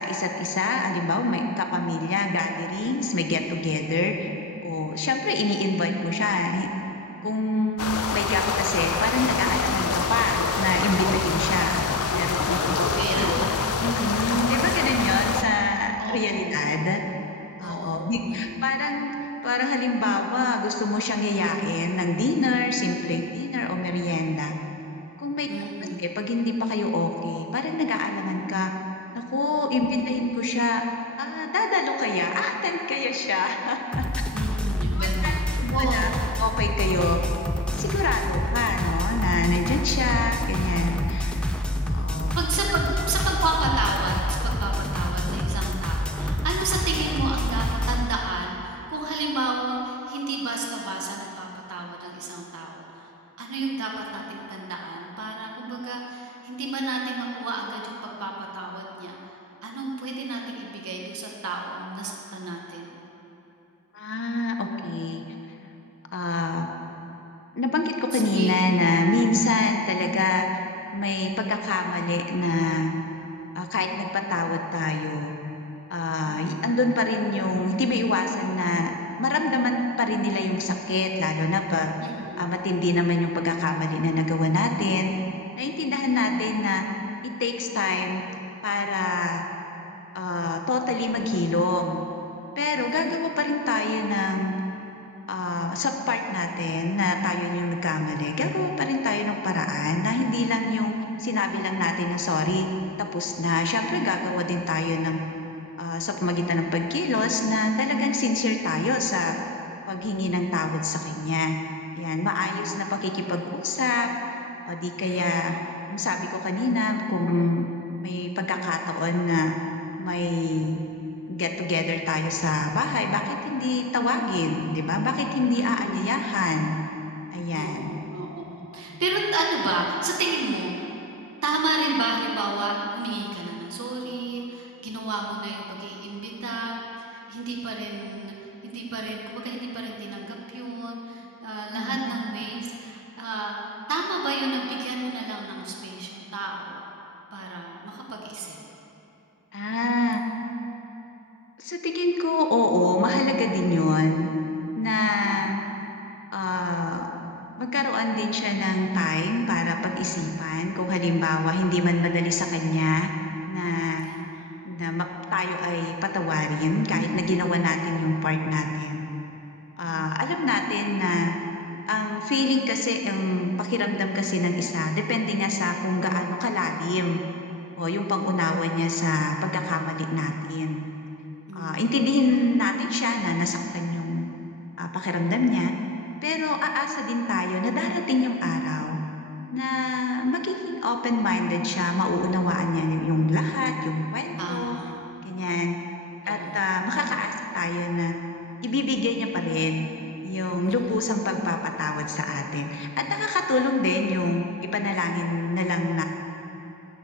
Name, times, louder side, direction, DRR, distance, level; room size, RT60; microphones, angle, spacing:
voice 1, 0.0-4.3 4.6-6.7 7.2-11.8 12.1-13.5 13.8-17.0 17.6-24.5 25.2-25.5 26.0-28.7 29.1-30.8 31.2-34.0 34.9-35.3 35.6-36.1 36.4-37.2 37.8-41.4 41.8-42.3 63.9-65.2 66.1-66.7 67.5-70.5 70.9-72.9 73.5-75.3 75.9-78.9 79.2-82.0 82.4-85.1 85.6-86.8 87.4-88.2 88.6-89.4 90.1-92.0 92.6-94.5 95.3-102.7 103.0-105.2 105.8-109.4 109.9-111.6 112.0-114.1 114.7-115.6 115.9-117.7 118.0-119.5 120.0-120.8 121.3-126.8 127.3-127.9 128.9-129.0 141.7-142.0 149.5-150.2 151.6-154.3 154.8-155.6 156.3-157.2 157.6-163.1 163.5-164.1 164.6-169.1 169.8-171.4 171.9-177.2 177.8-180.8 181.5-184.3 184.8-185.7 186.2-189.0 189.5-194.8 195.2-195.8 196.3-198.2 198.6-199.9 200.2-206.0, left 3 dB, 55° left, 6 dB, 0.8 m, -25 dB
sound 1, 7.8-15.4, left 5 dB, 80° left, 0.5 m, -26 dB
voice 2, 12.5-13.5 16.0-16.6 17.6-18.6 25.5-26.0 29.9-30.0 34.3-36.2 37.0-37.3 42.4-53.1 53.4-59.2 59.6-63.0 68.1-68.6 76.3-76.6 82.0-82.4 86.0-86.4 92.9-93.1 112.4-112.8 115.0-115.6 125.5-126.1 127.5-130.9 131.4-143.6 143.9-146.8 147.3-148.6 155.0-155.4 164.1-164.3 169.9-170.4 178.2-178.4 181.5-181.7 194.4-195.0 196.2-196.6 196.9-197.2 200.7-200.8, right 2 dB, 90° right, 0 dB, 1.2 m, -31 dB
sound 2, 33.9-48.0, equal, 5° left, 0.4 m, -27 dB
10.0 x 6.5 x 8.2 m, 2.9 s
head